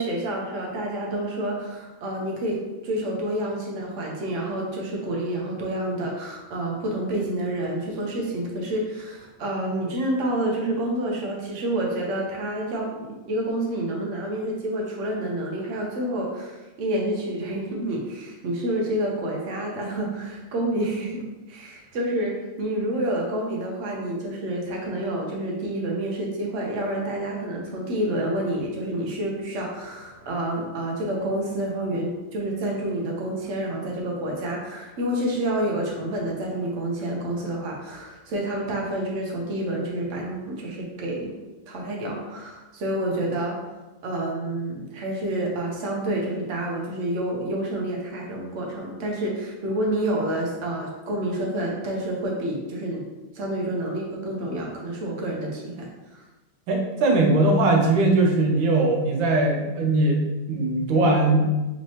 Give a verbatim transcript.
学校的时候，大家都说，呃，你可以追求多样性的环境，然后就是鼓励，然后多样的呃不同背景的人去做事情。可是，呃，你真正到了就是工作的时候，其实我觉得他要一个公司你能不能拿到面试机会，除了你的能力，还有最后一点是取决于你，你是不是这个国家的公民。就是你如果有了公民的话，你就是才可能有就是第一轮面试机会，要不然大家可能从第一轮问你，就是你需不需要，呃呃这个公司然后原就是赞助你的工签，然后在这个国家，因为这是要有个成本的赞助你工签公司的话，所以他们大部分就是从第一轮就是把你就是给淘汰掉，所以我觉得。嗯，还是呃相对就是达尔文就是优优胜劣汰这种过程，但是如果你有了呃公民身份，但是会比就是相对于说能力会更重要，可能是我个人的体感。哎，在美国的话，即便就是你有你在呃你嗯读完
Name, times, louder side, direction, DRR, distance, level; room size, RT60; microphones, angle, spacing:
voice 1, 0.0-21.2 21.5-41.3 41.7-43.6 44.0-53.0 53.3-55.9 56.1-56.2, right 1 dB, 60° right, -1 dB, 0.8 m, -28 dB
voice 2, 56.7-61.5, right 2 dB, 80° right, 1 dB, 1.3 m, -20 dB
4.2 x 3.1 x 2.7 m, 1.1 s
omnidirectional pair, 2.1 m